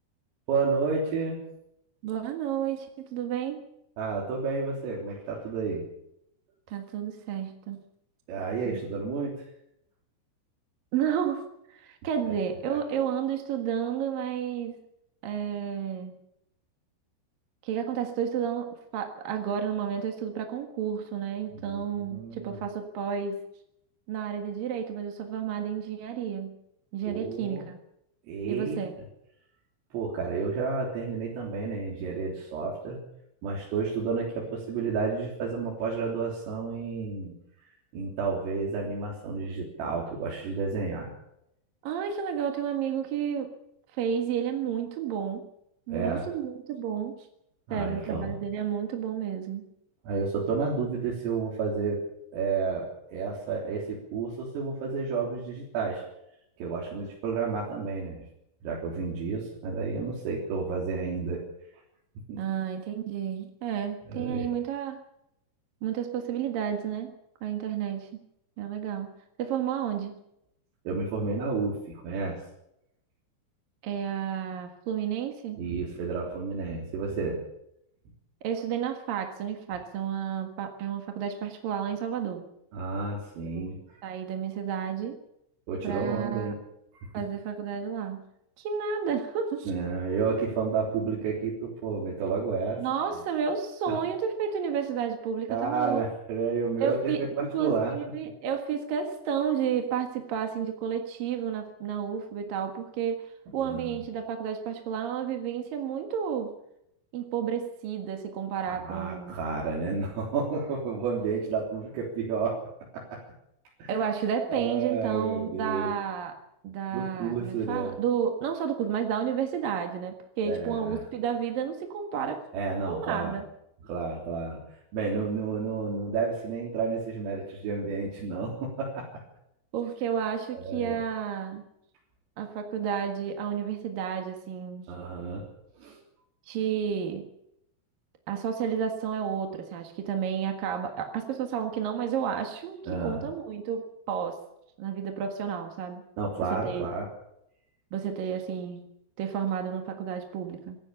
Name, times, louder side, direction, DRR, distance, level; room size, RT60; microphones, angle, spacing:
voice 1, 0.5-1.4 4.0-5.8 8.3-9.3 12.2-12.3 12.7-12.8 21.6-21.8 22.1-22.6 27.1-27.7 28.3-28.8 29.9-33.0 33.4-37.3 37.9-41.1 45.9-46.3 47.7-48.4 50.1-52.0 52.3-56.0 56.6-58.2 58.6-61.4 62.3-62.4 64.1-64.5 70.9-72.4 75.6-77.4 82.7-83.8 85.7-86.6 87.0-87.1 89.7-92.8 95.5-97.9 103.6-104.0 108.7-112.6 112.9-113.2 113.8-113.9 114.5-115.9 116.9-117.9 120.4-121.0 122.5-123.3 123.8-124.6 124.9-129.2 130.5-131.0 134.9-135.5 135.8-136.0 142.9-143.3 146.2-147.1, right 4 dB, 80° right, -4 dB, 6.3 m, -31 dB
voice 2, 2.0-3.6 6.7-7.8 8.6-8.8 10.9-14.8 15.2-16.1 17.6-23.4 24.1-26.5 26.9-27.8 28.5-28.9 41.8-43.5 43.9-45.5 45.9-47.3 47.7-49.7 62.4-65.0 65.8-67.1 67.4-68.2 68.6-69.1 69.4-70.2 73.8-75.6 78.4-82.5 83.5-85.2 85.8-86.5 87.1-88.2 88.6-89.7 92.8-96.0 96.8-103.3 103.5-106.6 107.1-109.4 113.9-116.4 116.6-122.5 122.9-123.4 129.7-131.6 132.4-134.9 136.5-137.3 138.3-144.4 144.8-146.0 146.5-146.9 147.9-148.8 149.2-150.8, right 8 dB, 60° right, 4 dB, 2.7 m, -31 dB
25.5 x 15.5 x 7.1 m, 0.80 s
omnidirectional pair, 5.9 m